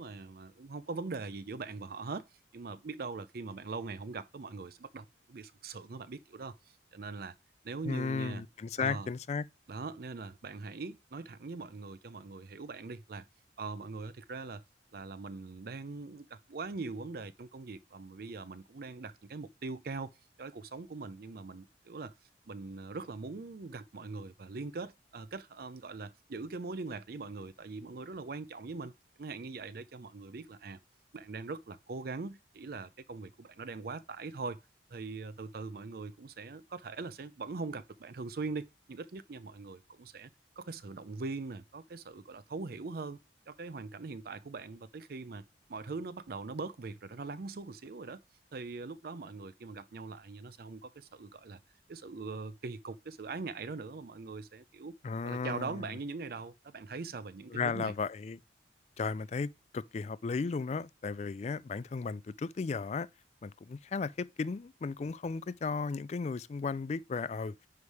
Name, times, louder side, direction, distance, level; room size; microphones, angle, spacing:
voice 1, 0.0-2.3 2.5-6.6 6.9-7.3 7.6-8.4 8.8-9.1 9.7-13.2 13.6-14.6 14.9-20.1 20.4-22.1 22.5-28.9 29.2-30.8 31.1-34.6 34.9-40.3 40.6-43.2 43.5-45.4 45.7-48.2 48.5-51.6 51.9-54.9 55.2-57.9, right 3 dB, 55° right, 0.5 m, -41 dB
voice 2, 7.8-9.4 55.0-55.9 57.5-58.4 59.0-63.1 63.4-67.5, left 4 dB, 35° left, 0.3 m, -35 dB
9.6 x 3.4 x 4.8 m
head